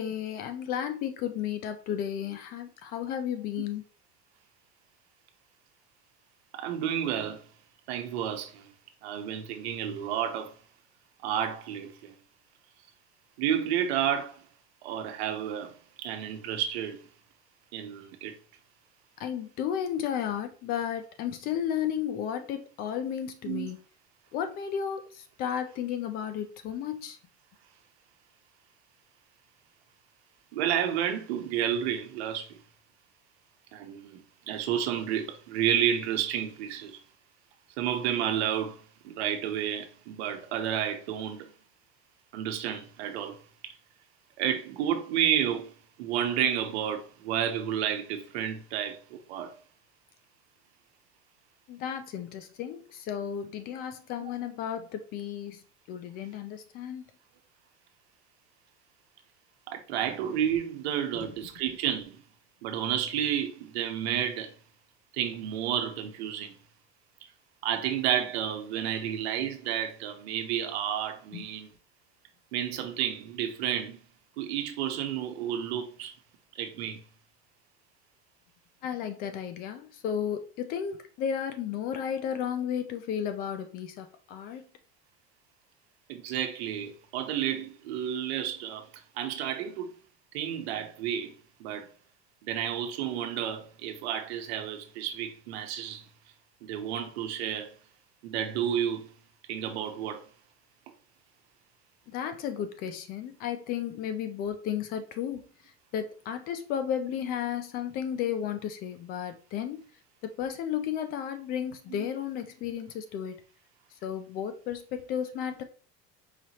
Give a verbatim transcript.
Hey, I'm glad we could meet up today. Have, how have you been? I'm doing well. Thank you for asking. I've been thinking a lot of art lately. Do you create art or have uh, an interested in it? I do enjoy art, but I'm still learning what it all means to me. What made you start thinking about it so much? Well, I went to gallery last week and I saw some re- really interesting pieces. Some of them are loved right away, but other I don't understand at all. It got me wondering about why people like different type of art. That's interesting. So, did you ask someone about the piece you didn't understand? I tried to read the, the description, but honestly, they made things more confusing. I think that uh, when I realized that uh, maybe art mean means something different to each person who, who looks at me. I like that idea. So, you think there are no right or wrong way to feel about a piece of art? Exactly, or the lit- list. Uh, I'm starting to think that way, but then I also wonder if artists have a specific message they want to share. That do you think about what? That's a good question. I think maybe both things are true. The artist probably has something they want to say, but then the person looking at the art brings their own experiences to it. So both perspectives matter.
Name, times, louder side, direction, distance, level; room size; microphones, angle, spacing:
voice 1, 0.0-3.8 19.2-23.8 24.3-27.2 51.7-55.6 55.9-57.1 71.3-71.5 78.8-84.7 102.1-105.5 105.9-109.8 110.2-113.4 114.0-115.6, left 9 dB, 30° left, 0.3 m, -33 dB
voice 2, 6.5-7.4 7.9-8.7 9.0-10.5 11.2-12.1 13.4-14.4 14.8-17.0 17.7-18.3 23.4-23.7 30.5-32.6 33.7-37.0 37.8-41.5 42.3-43.4 43.6-43.7 44.4-45.7 46.0-49.5 59.7-62.2 62.6-64.5 65.1-66.5 67.6-71.7 72.5-74.0 74.4-76.1 76.5-77.0 86.1-88.9 89.1-89.9 90.3-91.3 91.6-91.9 92.4-96.0 96.6-97.7 98.2-99.1 99.5-100.3 111.9-112.1, right 9 dB, 85° right, 1.0 m, -31 dB
4.9 x 2.9 x 2.8 m
cardioid pair, 165°, 31 cm